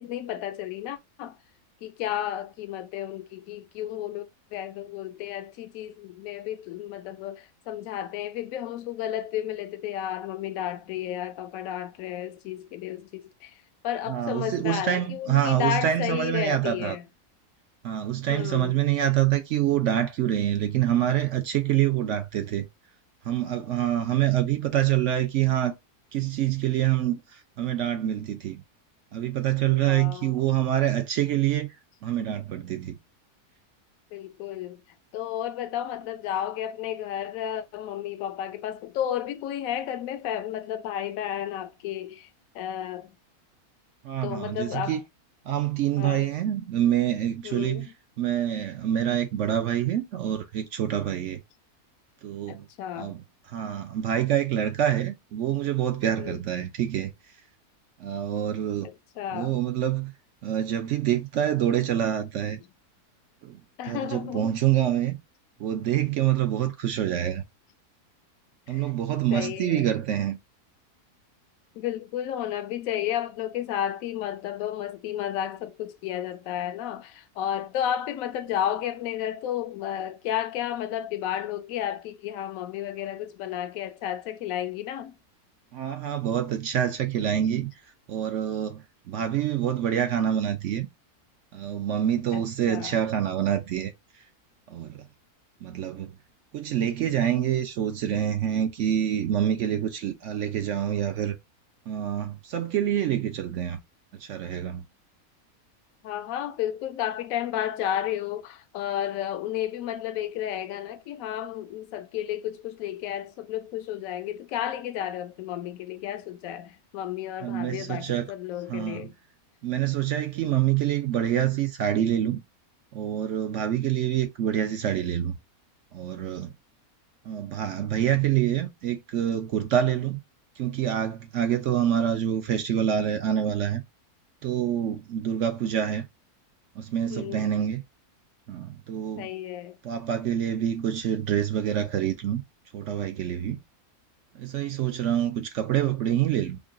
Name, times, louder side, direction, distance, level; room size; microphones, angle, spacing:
voice 1, 0.0-1.4 1.8-17.1 18.3-18.8 29.8-30.3 34.1-34.8 35.1-42.3 42.5-43.1 44.2-45.0 46.0-46.3 47.4-47.9 52.5-53.2 56.2-56.4 58.8-59.6 63.8-64.5 68.7-68.9 69.3-69.9 71.8-85.2 92.3-93.0 106.0-119.1 137.1-137.5 139.2-139.8, left 11 dB, 70° left, 0.9 m, -32 dB
voice 2, 14.1-17.0 17.8-22.7 23.2-25.7 26.1-28.6 29.1-31.7 32.0-33.0 44.0-45.0 45.5-47.9 48.2-51.4 52.2-52.7 53.0-53.2 53.5-57.1 58.0-58.9 59.3-60.1 60.4-62.6 63.4-63.6 63.9-65.2 65.6-67.4 68.7-70.4 85.7-87.7 88.1-90.9 91.5-93.9 94.7-95.1 95.6-96.1 96.5-101.4 101.9-103.8 104.2-104.8 117.4-118.3 118.7-119.1 119.6-122.4 122.9-125.3 125.9-126.5 127.3-130.2 130.6-133.8 134.4-136.1 136.8-137.8 138.5-139.3 139.8-142.4 142.7-143.6 144.3-146.6, right 11 dB, 65° right, 0.7 m, -26 dB
3.7 x 2.3 x 3.6 m
omnidirectional pair, 1.6 m